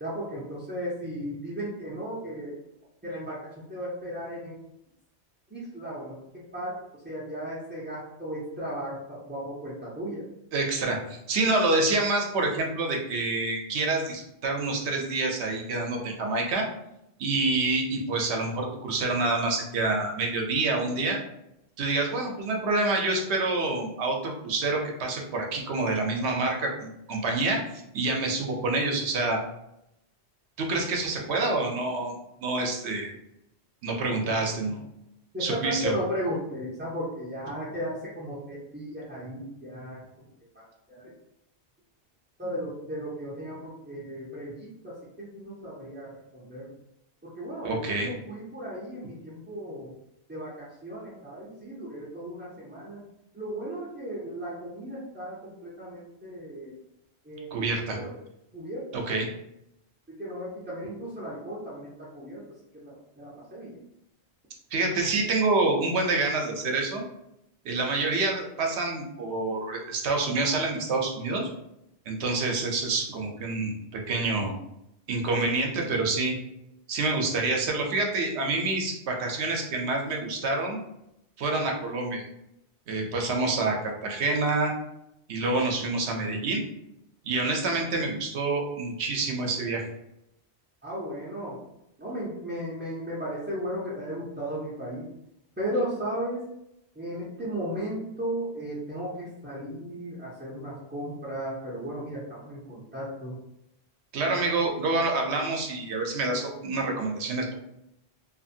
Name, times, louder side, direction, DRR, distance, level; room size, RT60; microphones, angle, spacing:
voice 1, 0.0-2.6 3.0-4.6 5.5-6.2 6.5-6.7 7.0-10.2 35.3-40.0 40.6-40.7 41.0-41.1 42.4-46.7 47.2-49.9 50.3-53.0 53.3-56.7 57.2-57.6 57.9-58.1 58.5-58.8 59.2-59.3 60.1-62.4 62.7-63.8 90.8-91.6 92.0-95.0 95.6-96.4 97.0-103.4, equal, 15° right, -9 dB, 0.4 m, -35 dB
voice 2, 10.5-16.7 17.2-21.2 21.8-27.6 27.9-29.4 30.6-33.1 33.8-34.8 35.4-35.9 47.6-48.1 57.5-58.0 58.9-59.3 64.7-67.0 67.6-71.5 72.1-74.5 75.1-76.4 76.9-80.8 81.4-82.2 82.9-84.7 85.3-86.6 87.2-89.8 104.1-107.5, right 3 dB, 75° right, 1 dB, 0.9 m, -27 dB
2.7 x 2.5 x 2.6 m, 0.83 s
omnidirectional pair, 1.1 m